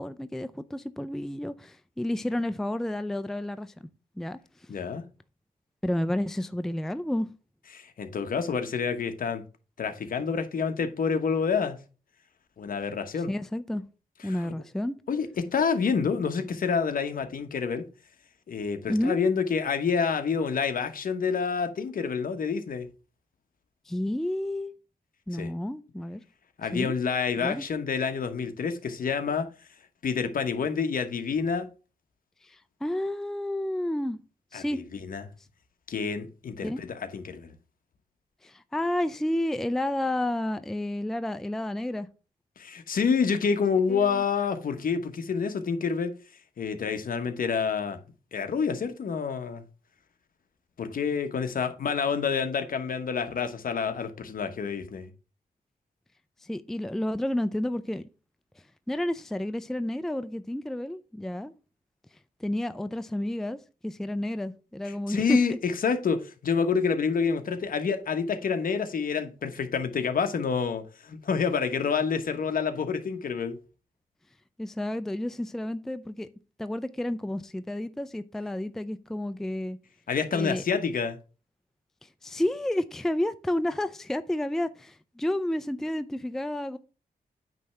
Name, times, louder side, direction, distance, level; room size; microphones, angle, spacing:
voice 1, 0.0-3.7 4.2-4.7 5.8-7.3 13.3-13.8 14.2-15.0 18.9-19.2 23.9-24.7 25.3-26.2 26.7-27.0 27.4-27.6 32.4-34.2 34.5-34.8 36.6-36.8 38.4-42.1 43.9-44.2 56.4-58.1 58.9-61.5 62.4-65.4 74.6-76.3 76.6-79.8 80.3-80.6 82.0-86.8, left 1 dB, 5° left, 0.4 m, -31 dB
voice 2, 4.7-5.0 7.7-9.4 9.8-11.8 12.6-13.3 14.3-14.5 15.1-17.8 18.5-22.9 25.3-25.5 26.6-29.5 30.0-31.7 34.5-35.2 35.9-37.5 42.6-46.1 46.6-48.0 48.3-49.6 50.8-55.1 65.1-73.6 80.1-81.2, left 5 dB, 65° left, 1.1 m, -28 dB
9.1 x 3.2 x 5.8 m
wide cardioid pair, 115°, 16 cm